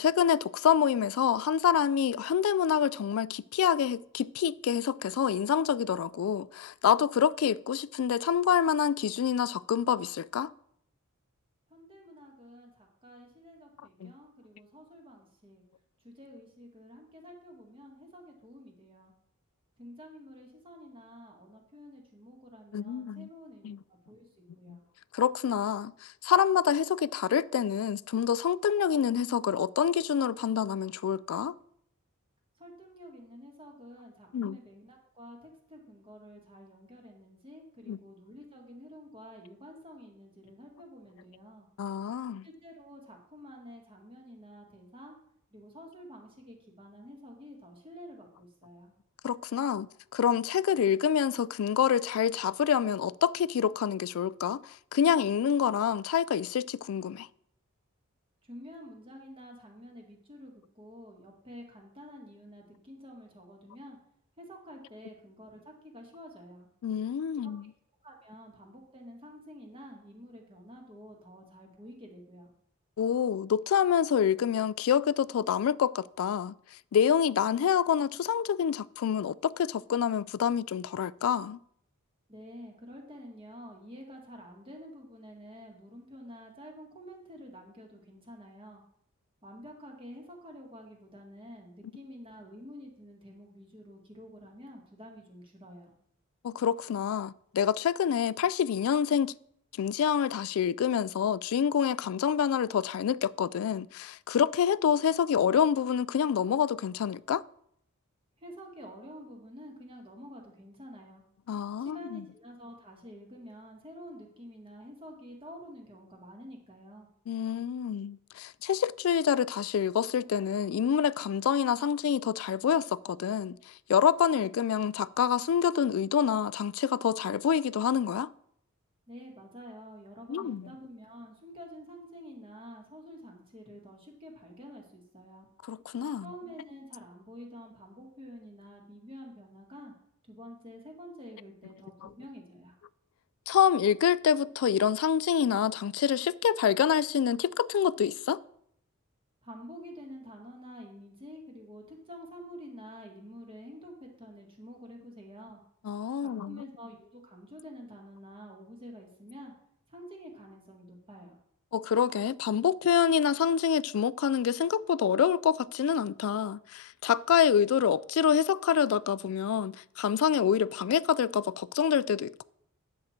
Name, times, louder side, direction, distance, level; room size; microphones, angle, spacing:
voice 1, 0.0-10.5 14.0-14.1 22.7-23.3 23.6-23.8 24.7-24.8 25.1-31.5 34.3-34.6 37.9-38.0 41.8-42.5 49.2-54.6 54.9-57.3 66.8-67.7 73.0-76.5 76.9-81.6 96.4-99.3 99.8-107.4 111.5-112.2 117.3-123.6 123.9-128.3 130.3-130.7 135.7-136.3 143.5-148.4 155.8-156.6 161.7-172.4, left 8 dB, 70° left, 0.3 m, -27 dB
voice 2, 11.7-15.6 16.0-19.1 19.8-24.3 24.6-24.8 32.6-41.7 42.4-45.1 45.5-48.9 58.4-64.0 64.4-66.7 67.4-67.5 68.0-72.5 82.3-88.8 89.4-95.9 108.4-111.2 111.8-117.1 129.1-135.5 136.2-139.9 140.3-142.8 149.4-155.6 156.2-159.5 159.9-161.4, equal, 25° right, 1.8 m, -49 dB
10.0 x 7.3 x 4.4 m
head